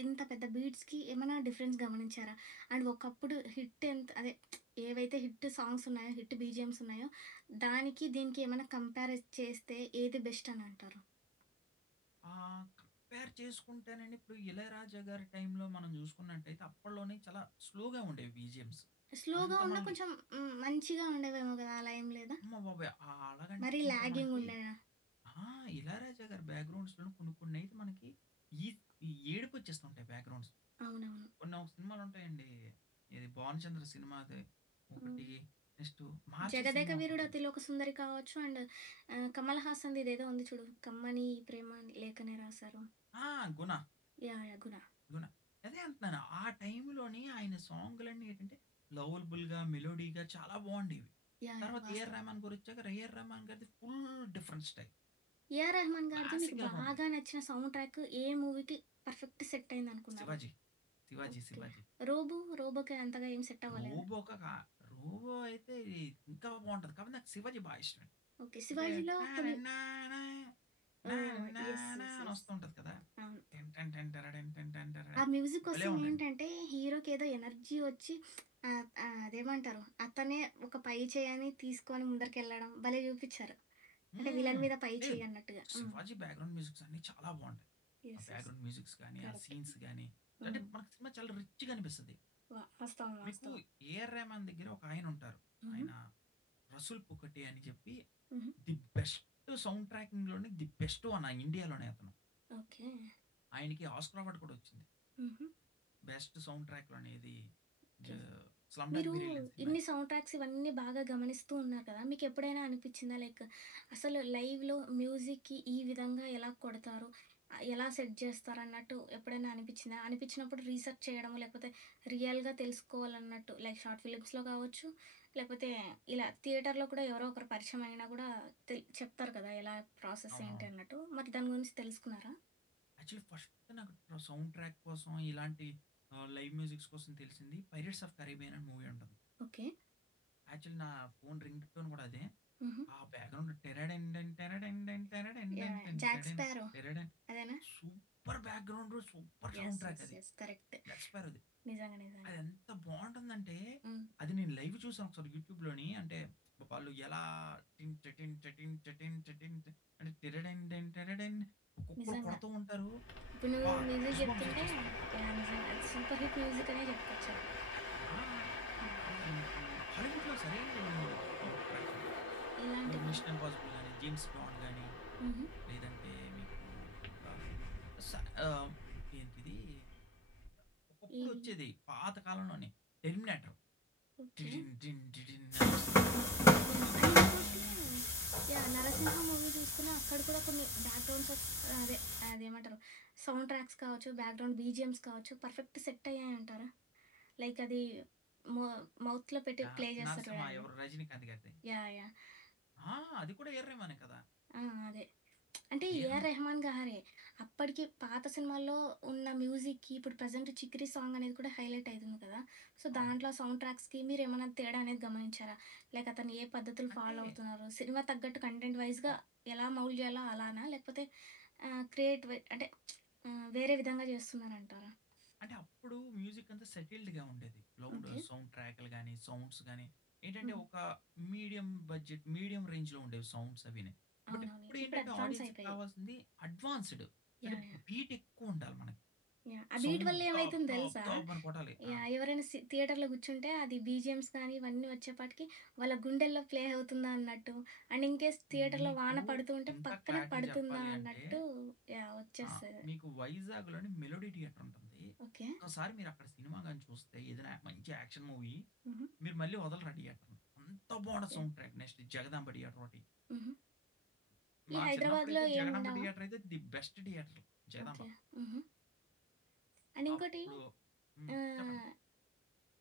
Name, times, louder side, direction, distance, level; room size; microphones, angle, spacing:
voice 1, 0.0-4.4 4.8-11.0 19.1-22.4 23.6-24.8 30.8-31.3 35.0-35.3 36.4-42.9 44.2-44.9 51.4-52.2 55.5-58.8 59.1-60.4 61.3-61.7 62.0-64.0 68.4-69.6 71.0-72.3 73.2-73.4 75.2-83.9 84.2-86.0 88.0-88.4 89.2-89.4 90.4-90.7 92.5-93.6 95.6-95.9 98.3-98.5 102.5-103.1 105.2-105.5 108.0-108.2 108.9-132.4 139.4-139.7 142.6-142.9 145.6-146.7 147.3-147.6 149.5-150.5 150.8-151.1 151.7-152.4 153.8-154.1 162.0-162.4 163.4-167.4 168.8-169.3 172.6-173.2 175.2-175.5 181.1-181.5 184.2-184.6 186.7-188.1 188.5-196.7 197.1-198.0 198.4-200.6 201.6-202.5 204.5-205.1 205.7-219.2 219.5-223.0 223.2-224.9 227.9-228.2 230.4-230.6 234.3-235.7 237.4-237.8 239.5-241.2 241.8-252.8 255.2-255.6 258.9-259.1 261.3-261.4 263.3-263.6 264.7-266.1 267.8-268.6 269.9-270.6 271.3-272.0, right 3 dB, 45° right, 0.4 m, -41 dB
voice 2, 12.2-12.7 13.1-18.8 19.3-19.9 22.4-24.5 25.2-28.1 28.5-30.5 31.4-32.7 33.1-34.5 34.9-35.4 35.8-37.2 43.1-43.8 45.1-45.3 45.6-48.5 48.9-51.1 51.6-54.9 56.1-56.9 60.2-60.5 61.1-61.8 63.7-68.1 68.8-70.5 71.0-73.0 73.5-75.2 75.7-76.2 84.1-84.7 85.0-85.2 85.7-87.6 88.2-90.1 90.4-92.2 93.2-95.4 95.7-96.1 96.7-98.0 98.7-99.2 99.5-102.1 103.5-104.8 106.0-107.5 108.0-109.7 130.3-130.7 133.1-135.7 136.1-139.1 140.5-142.3 142.9-146.4 146.7-147.1 147.6-150.2 150.9-151.4 152.2-153.8 154.2-156.3 156.6-159.6 160.0-161.5 161.9-163.0 163.6-164.7 168.0-168.5 169.0-172.0 172.8-175.0 175.7-177.4 178.0-178.7 179.1-179.9 181.0-182.7 183.0-183.5 184.4-186.3 186.8-187.8 199.6-201.6 202.8-204.2 205.9-206.2 212.9-213.2 216.9-217.3 219.0-219.2 225.4-229.9 230.2-233.9 234.3-237.1 237.4-238.9 239.8-242.0 248.5-249.4 249.7-251.4 252.4-255.1 255.6-258.6 259.2-263.0 264.7-267.4 267.7-268.1 270.1-270.7 271.2-271.8, left 2 dB, 60° left, 0.6 m, -46 dB
Train, 162.9-180.5, left 2 dB, 85° left, 0.8 m, -44 dB
sound 1, 185.5-192.3, left 1 dB, 15° left, 0.5 m, -34 dB
2.1 x 2.0 x 3.0 m
head